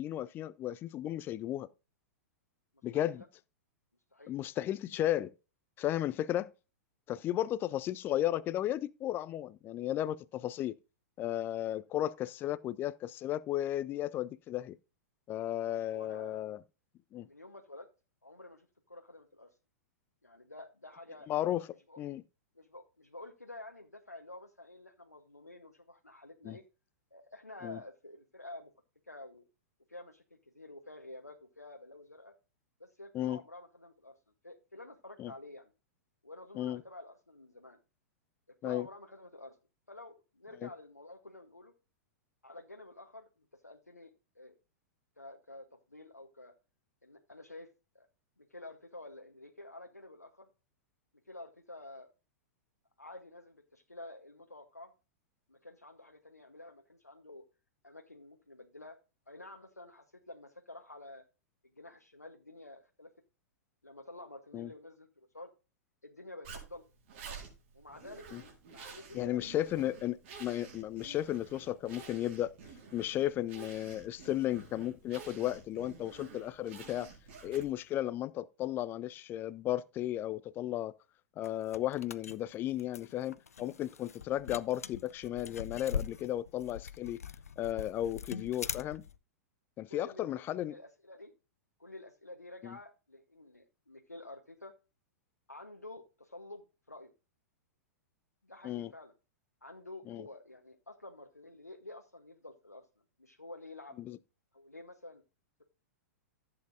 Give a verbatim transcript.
واقفين واقفين في الجون مش هيجيبوها بجد، مستحيل تتشال. فاهم الفكره؟ ففي برضه تفاصيل صغيره كده، وهي دي الكوره عموما يعني، هي لعبه التفاصيل. آه الكوره تكسبك ودقيقه تكسبك ودقيقه توديك في داهيه. آه من يوم ما اتولدت عمري ما شفت الكوره خدمت الارسنال يعني، ده ده حاجه معروفه. مش بقول مش بقول, مش بقول كده يعني بدافع اللي هو مثلا ايه اللي احنا مظلومين وشوفوا احنا حالتنا ايه. احنا الفرقه مفككه وفيها مشاكل كتير وفيها غيابات وفيها بلاوي زرقاء، بس هي الكوره عمرها ما خدمت الارسنال في, في اللي انا اتفرجت عليه يعني، وانا اظن انا بتابع الارسنال من زمان. الكوره عمرها ما خدمت الارسنال. فلو نرجع للموضوع اللي كنا بنقوله على الجانب الاخر، انت سالتني كتفضيل او ك ان انا شايف ميكيل ارتيتا ولا انريكي. على الجانب الاخر ميكيل ارتيتا عادي نازل بالتشكيله المتوقعه، ما كانش عنده حاجه ثانيه يعملها، ما كانش عنده اماكن ممكن يبدلها. اي نعم مثلا حسيت لما ساكا راح على الجناح الشمال الدنيا اختلفت، لما طلع مارتينيلي ونزل تروسارد الدنيا بقت افضل. ومع ذلك يعني مش شايف ان مش شايف ان تروسارد كان ممكن يبدا، مش شايف ان ستيرلينج كان ممكن ياخد وقت، اللي هو انت وصلت لاخر البتاع. ايه المشكله لما انت تطلع معلش بارتي او تطلع آه واحد من المدافعين يعني، فاهم؟ او ممكن كنت ترجع بارتي باك شمال زي ما لعب قبل كده وتطلع سكيلي آه او كيفيور، فاهم؟ كان في اكتر من حل. الاسئله دي كل الاسئله دي راجعه لان ميكيل ارتيتا عنده تصلب في رايه، ده حقيقي فعلا عنده. هو يعني اصلا مارتينيلي ليه, ليه اصلا يفضل في الارسنال؟ مش هو ليه يلعب او ليه مثلا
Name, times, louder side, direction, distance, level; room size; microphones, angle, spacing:
voice 1, 0.0-1.7 2.8-3.2 4.3-5.3 5.8-6.5 7.1-10.8 11.2-14.8 15.3-16.6 17.1-17.3 21.3-21.7 22.0-22.2 26.4-26.6 27.6-27.8 33.1-33.4 35.2-35.3 36.5-36.8 38.6-38.9 40.6-40.7 64.5-64.7 68.3-68.4 69.1-72.5 72.9-77.1 77.4-80.9 81.4-87.2 87.6-89.0 89.8-90.8 92.6-92.8 98.6-98.9 100.1-100.3 104.0-104.2, left 13 dB, 25° left, 0.5 m, -34 dB
voice 2, 15.7-16.4 17.2-17.9 18.2-19.6 20.2-21.3 21.9-22.0 22.5-26.6 27.1-28.7 29.1-29.4 29.9-32.3 32.8-34.2 34.4-35.7 36.2-37.8 38.6-39.6 39.9-41.7 42.4-44.5 45.2-46.5 47.0-47.7 47.9-48.1 48.4-50.5 51.2-52.1 53.0-54.9 55.5-57.4 57.8-59.0 59.3-61.2 61.6-63.1 63.8-65.5 66.0-66.8 67.7-68.3 68.7-69.4 69.7-69.9 89.9-91.3 91.8-94.7 95.5-97.1 98.4-99.1 99.6-102.9 103.2-104.0 104.5-105.2, left 2 dB, 85° left, 1.1 m, -50 dB
Zipper (clothing), 66.4-77.9, right 5 dB, 50° right, 4.5 m, -50 dB
sound 1, 81.4-89.2, left 7 dB, 70° left, 0.6 m, -42 dB
14.5 x 7.8 x 2.5 m
figure-of-eight pair, 100°, 8 cm